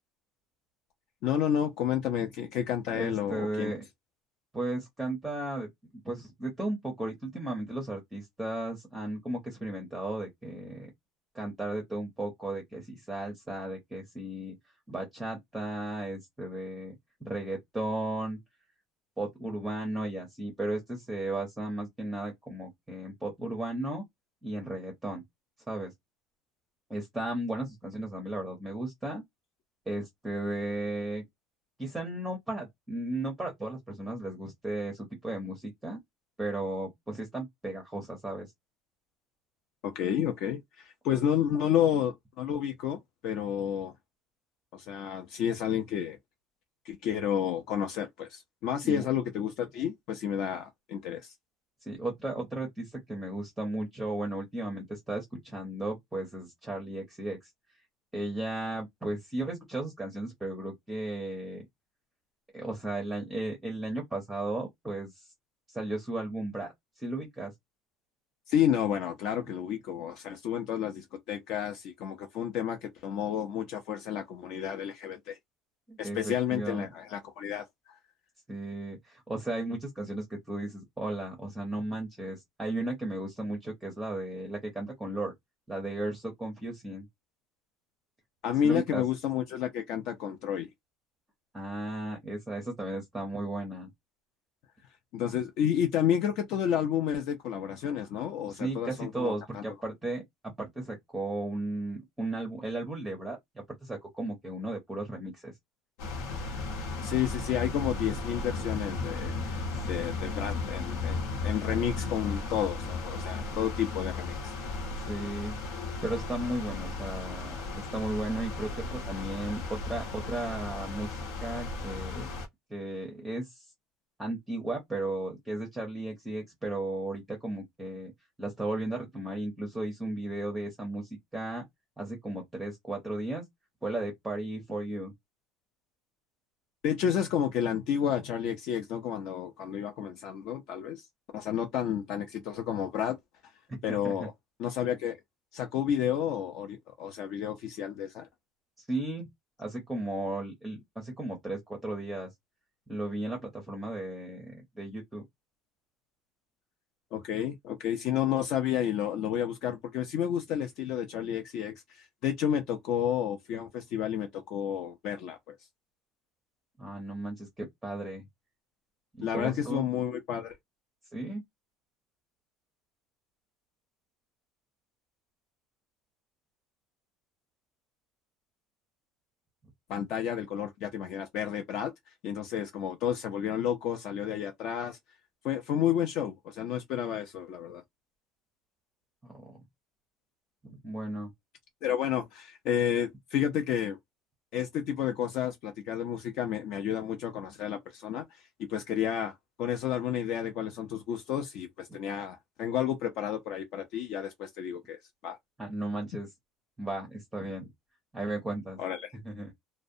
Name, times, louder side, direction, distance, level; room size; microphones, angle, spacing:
voice 1, 1.2-3.7 39.8-43.9 44.7-46.2 46.9-51.3 68.5-75.4 76.0-77.6 88.4-90.7 95.1-99.6 107.0-109.6 109.9-114.5 136.8-141.0 141.3-143.2 143.8-144.3 144.6-145.2 145.5-148.3 157.1-165.6 169.2-170.6 179.9-181.9 182.2-185.0 185.4-187.8 191.8-194.0 194.5-198.4 198.7-205.4 208.8-209.1, left 9 dB, 50° left, 0.4 m, -31 dB
voice 2, 2.9-3.8 4.5-5.7 6.0-10.9 11.3-14.6 14.9-16.9 17.2-18.4 19.2-24.0 24.4-25.2 25.7-25.9 26.9-29.2 29.9-31.2 31.8-36.0 36.4-38.5 48.8-49.1 51.9-57.5 58.1-61.7 62.5-65.3 65.7-66.7 67.0-67.5 75.9-76.9 78.5-85.3 85.7-87.1 88.6-89.0 91.5-93.9 98.5-103.4 103.8-105.5 115.1-115.6 116.0-122.3 122.7-123.7 124.2-128.1 128.4-131.6 132.0-133.4 133.8-135.1 143.7-144.3 148.8-149.3 149.6-152.3 152.9-155.2 166.8-168.3 169.1-169.9 171.1-171.4 189.2-189.6 190.6-191.3 205.6-206.3 206.8-207.7 208.1-208.8 209.2-209.5, right 2 dB, 5° right, 0.6 m, -35 dB
sound 1, 106.0-122.5, left 3 dB, 80° left, 0.8 m, -35 dB
2.5 x 2.0 x 2.5 m
cardioid pair, 175°, 0 cm